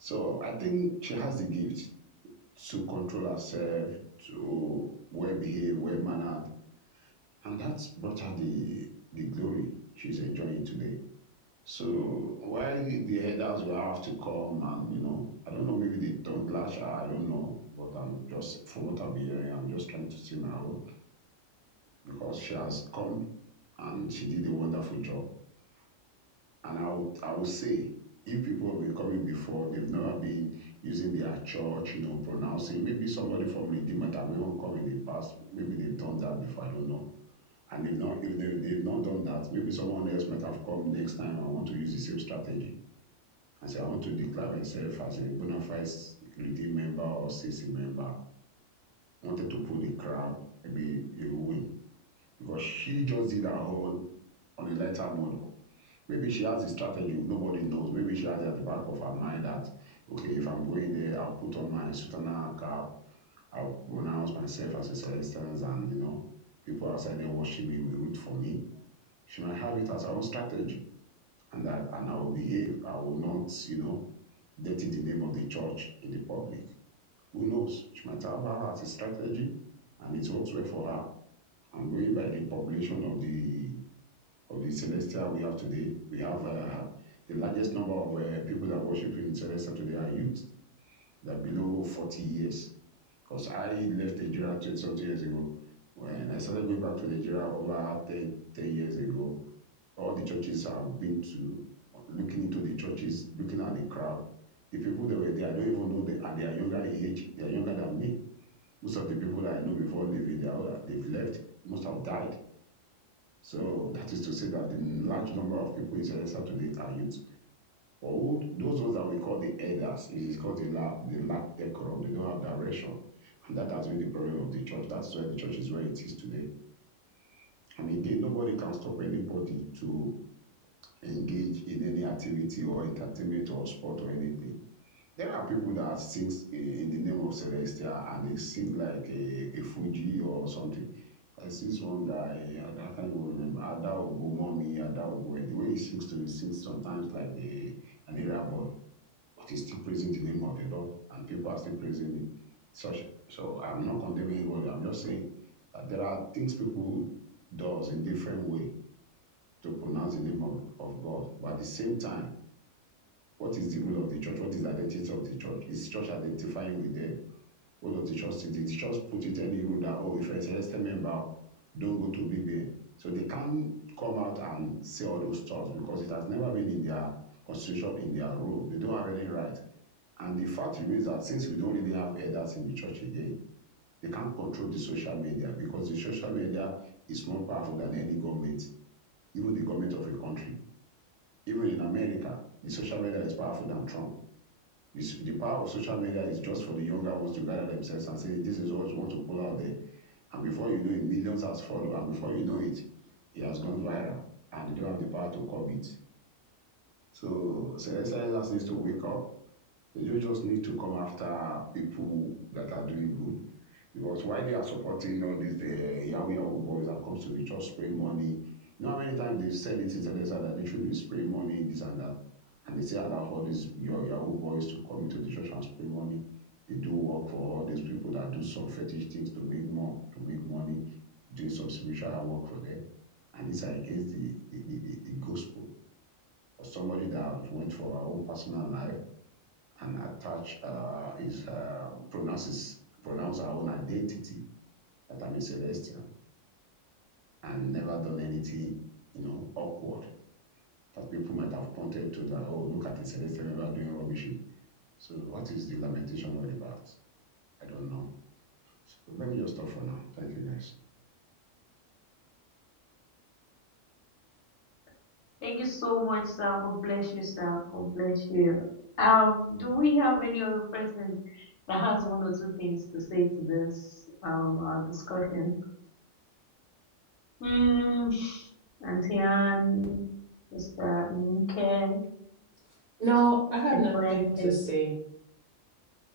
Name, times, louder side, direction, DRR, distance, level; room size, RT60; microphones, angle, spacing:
voice 1, 0.0-1.9 2.6-4.9 5.1-6.5 7.4-8.9 9.1-11.0 11.7-20.8 22.0-23.2 23.8-25.2 26.6-27.9 28.3-37.0 37.7-42.7 43.6-48.1 49.2-50.4 50.6-51.7 52.4-54.0 54.6-55.5 55.8-62.9 63.5-66.2 66.7-68.6 69.3-70.8 71.5-74.0 74.6-76.6 77.3-79.5 80.0-81.1 81.7-83.8 84.5-90.4 90.9-92.7 93.3-95.5 96.0-99.3 100.0-101.6 101.9-104.2 104.7-108.2 108.8-111.3 111.6-112.3 113.4-117.1 118.0-126.5 127.3-127.5 127.7-130.1 131.0-134.5 134.9-141.0 141.4-148.7 149.4-152.2 152.7-155.2 155.7-157.0 157.5-158.7 159.6-162.3 163.4-167.2 167.8-171.3 171.7-172.7 173.0-173.7 174.0-177.1 177.5-179.5 180.2-183.3 184.0-186.8 187.1-188.7 189.3-190.5 191.5-192.4 192.6-194.1 194.9-199.7 200.3-202.8 203.3-204.2 204.5-206.0 207.1-209.2 209.9-213.3 213.7-218.4 218.8-222.1 222.6-226.2 226.7-230.8 231.3-232.8 233.3-235.7 236.6-239.0 239.8-242.8 243.0-244.4 245.1-246.1 247.4-248.7 249.1-250.1 250.9-254.4 255.0-256.9 257.6-258.1 258.9-260.7, right 2 dB, 70° right, 1 dB, 0.9 m, -34 dB
voice 2, 265.4-268.6 269.0-271.2 271.7-273.9 274.2-275.5 277.4-278.4 278.8-280.0 280.5-282.0 283.7-284.9, equal, 65° left, -1 dB, 0.9 m, -28 dB
voice 3, 283.0-284.9, right 3 dB, 55° right, -5 dB, 0.4 m, -26 dB
2.4 x 2.0 x 2.8 m, 0.67 s
omnidirectional pair, 1.3 m